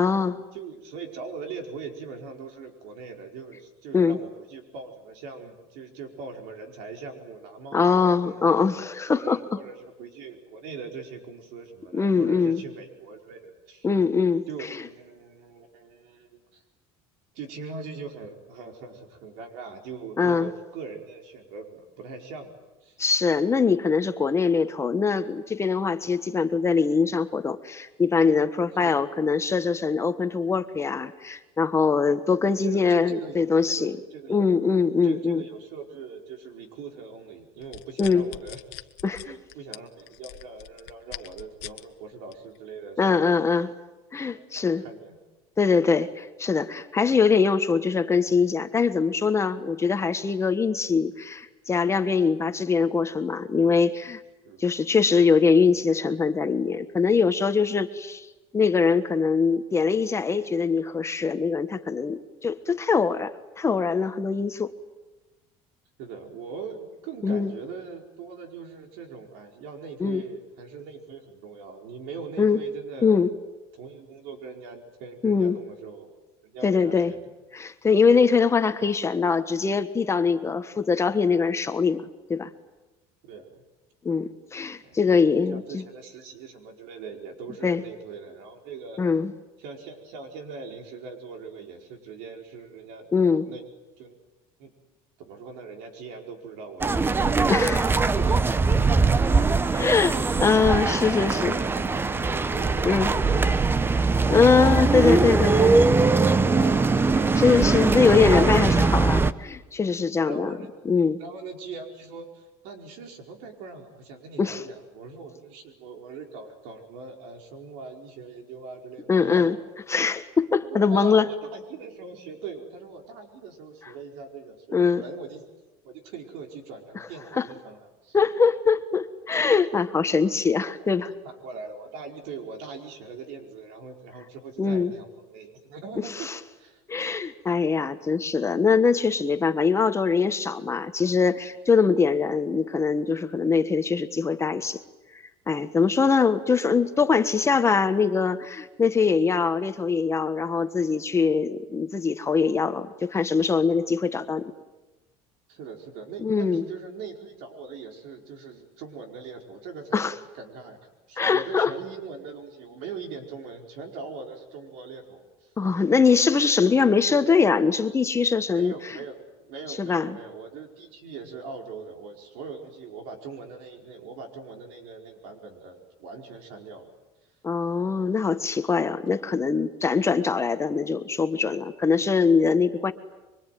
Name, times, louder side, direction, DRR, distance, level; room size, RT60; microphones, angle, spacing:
voice 1, 0.0-0.4 3.9-4.2 7.7-9.4 11.9-12.6 13.8-14.8 20.2-20.5 23.0-33.9 34.3-35.4 38.0-38.3 39.0-39.2 43.0-43.7 44.1-44.8 45.6-54.2 54.6-58.3 58.5-63.3 63.6-64.7 67.2-67.5 70.0-70.2 72.4-72.6 73.0-73.3 75.2-75.6 76.6-77.1 77.5-82.5 84.0-85.8 87.6-87.8 89.0-89.3 93.1-93.5 97.5-97.8 99.8-101.5 102.8-103.1 104.3-105.8 107.3-110.5 110.8-111.2 114.4-114.6 119.1-119.6 119.9-121.2 124.7-125.0 127.3-127.4 128.1-131.1 134.6-134.9 136.2-136.3 136.9-144.8 145.5-154.5 156.2-156.6 159.9-160.1 161.2-161.7 165.6-168.7 169.7-170.2 177.4-182.9, left 5 dB, 20° left, 9 dB, 1.4 m, -22 dB
voice 2, 0.5-8.5 9.1-13.9 14.5-16.6 17.3-22.5 22.8-23.0 28.8-28.9 32.5-34.4 35.0-38.8 39.2-43.2 44.3-45.2 54.4-54.7 66.0-73.2 73.8-76.1 76.4-77.3 83.2-83.6 84.8-85.2 85.5-89.0 89.6-93.6 94.0-94.1 94.6-94.7 95.2-99.9 100.7-103.0 103.3-103.4 103.8-104.7 105.2-106.9 110.2-110.7 111.2-119.5 120.7-125.4 125.8-128.2 131.4-136.8 155.5-160.1 160.3-160.8 161.1-165.5 166.2-167.1 168.5-176.9 180.0-180.1, right 5 dB, 80° right, 4 dB, 4.9 m, -41 dB
sound 1, 37.6-41.8 42.3-42.6, left 18 dB, 90° left, 1.3 m, -41 dB
sound 2, 96.8-109.3, right 3 dB, 15° right, 0.9 m, -21 dB
24.5 x 24.5 x 9.3 m, 1.1 s
cardioid pair, 115°, 13 cm